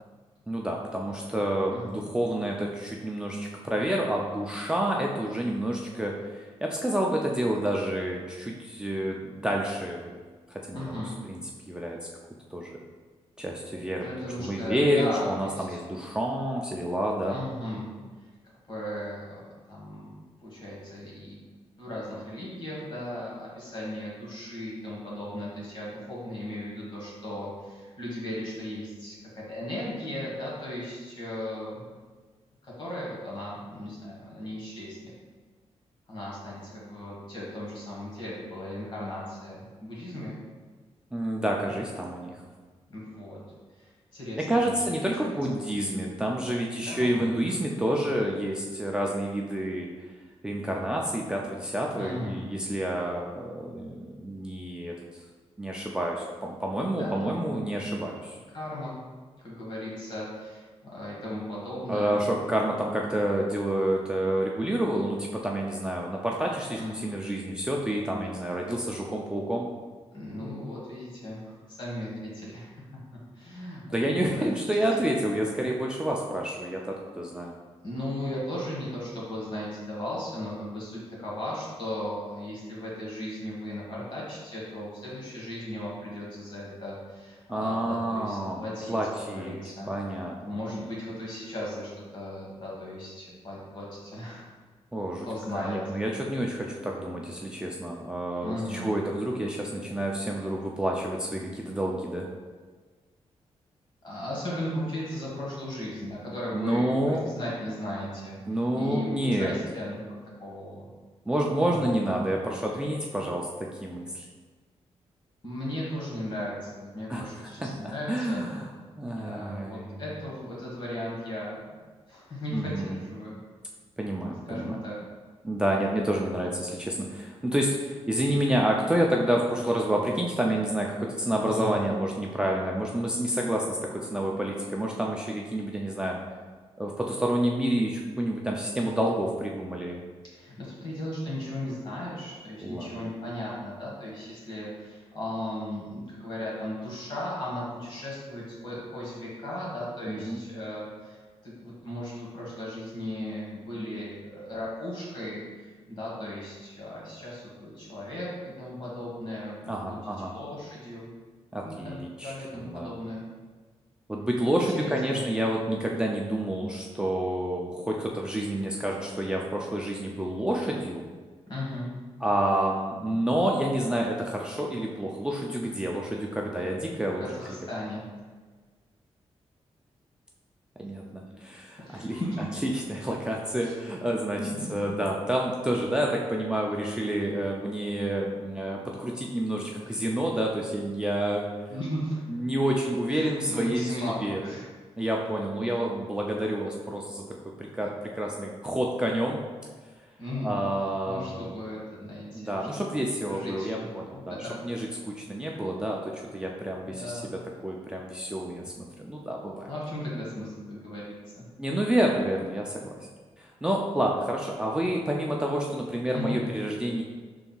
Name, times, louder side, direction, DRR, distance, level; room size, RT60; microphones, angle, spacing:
voice 1, 0.5-10.2 10.5-11.4 11.7-12.0 12.5-12.8 13.4-14.0 14.4-17.3 41.1-42.4 44.5-49.9 50.4-54.9 55.6-58.4 61.9-69.7 73.9-77.5 87.5-88.6 88.9-89.5 89.9-90.4 94.9-95.3 95.5-102.3 106.5-107.2 108.5-109.6 111.3-114.3 117.1-118.7 119.0-120.0 122.5-123.0 124.0-124.8 125.4-136.2 136.8-140.0 142.6-143.1 150.1-150.4 159.7-160.3 161.5-162.9 164.1-171.0 172.2-177.2 180.8-182.2 182.6-184.4 184.7-191.4 192.3-194.4 195.0-197.2 197.6-199.4 200.4-201.5 202.3-207.2 207.6-209.7 211.6-213.1 213.4-217.0, right 1 dB, 10° right, -2 dB, 0.3 m, -29 dB
voice 2, 1.7-2.0 10.7-11.1 14.0-15.8 17.3-17.9 18.7-19.4 19.7-20.1 20.4-21.4 21.8-31.8 32.6-35.1 36.1-40.4 42.9-43.4 43.8-44.8 45.2-45.3 46.9-47.3 52.0-52.4 56.9-57.5 58.5-59.0 59.4-62.2 66.8-67.0 70.1-72.8 73.3-74.6 77.8-89.0 89.3-89.9 90.4-94.5 95.2-95.8 98.4-98.9 104.0-108.4 108.7-110.0 110.4-110.9 111.6-111.9 115.4-118.4 119.1-121.8 122.1-123.3 124.5-125.0 131.5-131.8 140.3-161.1 161.6-163.2 164.7-165.2 171.5-171.9 177.2-178.0 181.8-182.4 183.6-183.8 184.3-184.7 191.7-192.4 193.1-194.6 200.2-200.5 201.1-203.9 204.1-204.6 206.9-207.3 209.7-211.4 216.1-216.5, left 1 dB, 45° left, -5 dB, 1.5 m, -36 dB
5.4 x 3.4 x 2.3 m, 1.4 s
wide cardioid pair, 145°, 11 cm